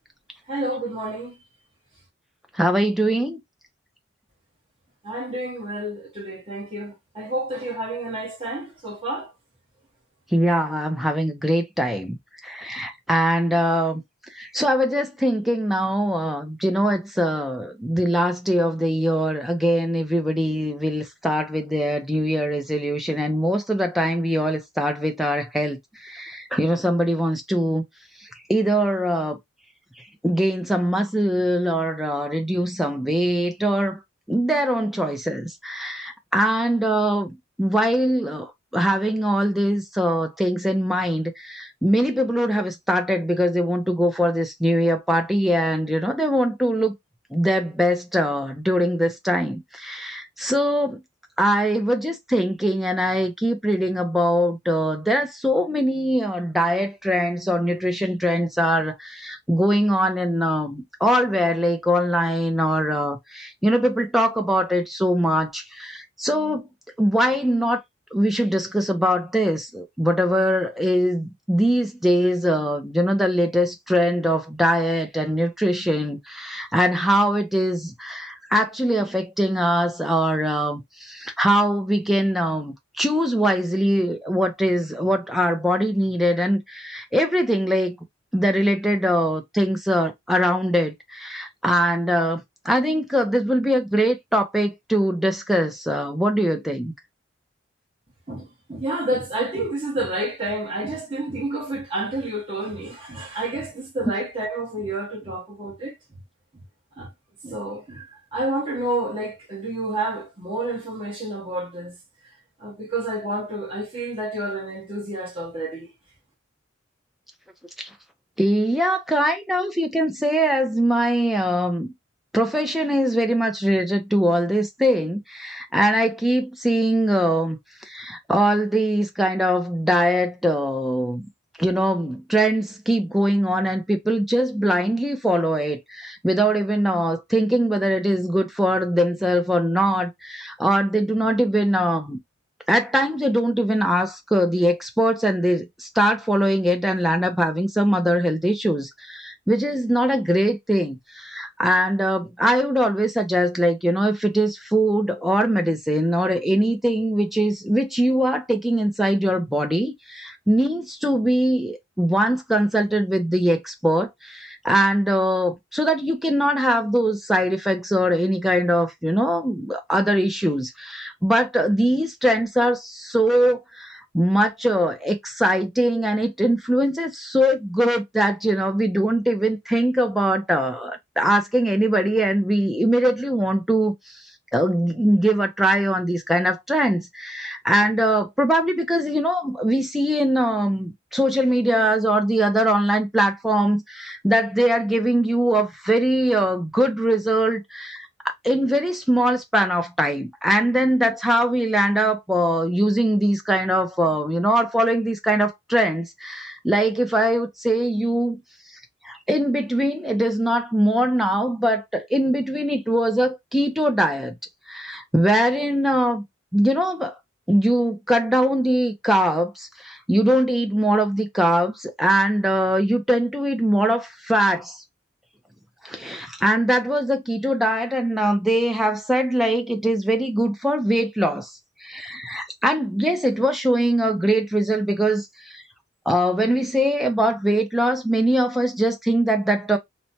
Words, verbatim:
Hello, good morning. How are you doing? I'm doing well today, thank you. I hope that you're having a nice time so far. Yeah, I'm having a great time. And uh, so I was just thinking now, uh, you know, it's uh, the last day of the year. Again, everybody will start with their New Year resolution. And most of the time, we all start with our health. You know, somebody wants to either uh, gain some muscle or uh, reduce some weight or their own choices. And uh, while uh, having all these uh, things in mind, many people would have started because they want to go for this new year party, and you know they want to look their best uh, during this time. So I was just thinking, and I keep reading about uh, there are so many uh, diet trends or nutrition trends are going on in um, all where, like online, or uh, you know people talk about it so much. So why not, we should discuss about this, whatever is these days, uh, you know the latest trend of diet and nutrition, and how it is actually affecting us, or uh, how we can um, choose wisely what is what our body needed, and everything like the related uh, things uh, around it. And uh, I think uh, this will be a great topic to discuss. Uh, what do you think? Yeah, that's. I think this is the right time. I just didn't think of it until you told me. I guess this is the right time of the year to talk about it. So, I want to know, like, do you have more information about this? Uh, because I want to. I feel that you're an enthusiast already. Yeah, kind of. You can say, as my um, profession is very much related to all this thing, and I keep seeing um, all these kind of diet, uh, you know, trends keep going on, and people just blindly follow it without even uh, thinking whether it is good for themselves or not, or they do not even. Um, at times, they don't even ask uh, the experts, and they start following it and land up having some other health issues, which is not a great thing. And uh, I would always suggest, like, you know if it is food or medicine or anything which is which you are taking inside your body, needs to be once consulted with the expert, and uh, so that you cannot have those side effects or any kind of you know other issues. But uh, these trends are so much uh, exciting, and it influences so good that you know we don't even think about uh, asking anybody, and we immediately want to uh, g- give a try on these kind of trends. And uh, probably because you know we see in um, social medias or the other online platforms that they are giving you a very uh, good result in very small span of time, and then that's how we'll end up uh, using these kind of uh, you know or following these kind of trends. Like, if I would say you, in between, it is not more now, but in between it was a keto diet, wherein uh, you know you cut down the carbs, you don't eat more of the carbs, and uh, you tend to eat more of fats. And that was the keto diet, and uh, they have said like it is very good for weight loss. And yes, it was showing a great result, because uh, when we say about weight loss, many of us just think that that uh,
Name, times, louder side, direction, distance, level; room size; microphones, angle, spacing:
voice 1, 0.5-1.3 5.0-9.3 98.3-106.2 107.0-107.1 107.4-112.0 112.6-115.9, right 1 dB, 25° right, 1.1 m, -29 dB
voice 2, 2.5-3.4 10.3-12.2 12.4-14.0 14.3-27.8 28.5-29.4 30.2-34.0 34.3-46.9 47.3-51.0 51.4-66.7 67.0-67.8 68.1-88.0 88.3-96.9 117.8-117.9 118.4-121.9 122.3-127.6 127.8-131.2 131.6-142.2 142.7-184.2 184.5-198.1 198.4-208.4 209.0-214.4 214.7-216.2 216.5-217.1 217.5-224.8 225.8-231.5 231.8-235.6 236.1-239.8, equal, ahead, 0.5 m, -22 dB
3.1 x 2.1 x 2.7 m
head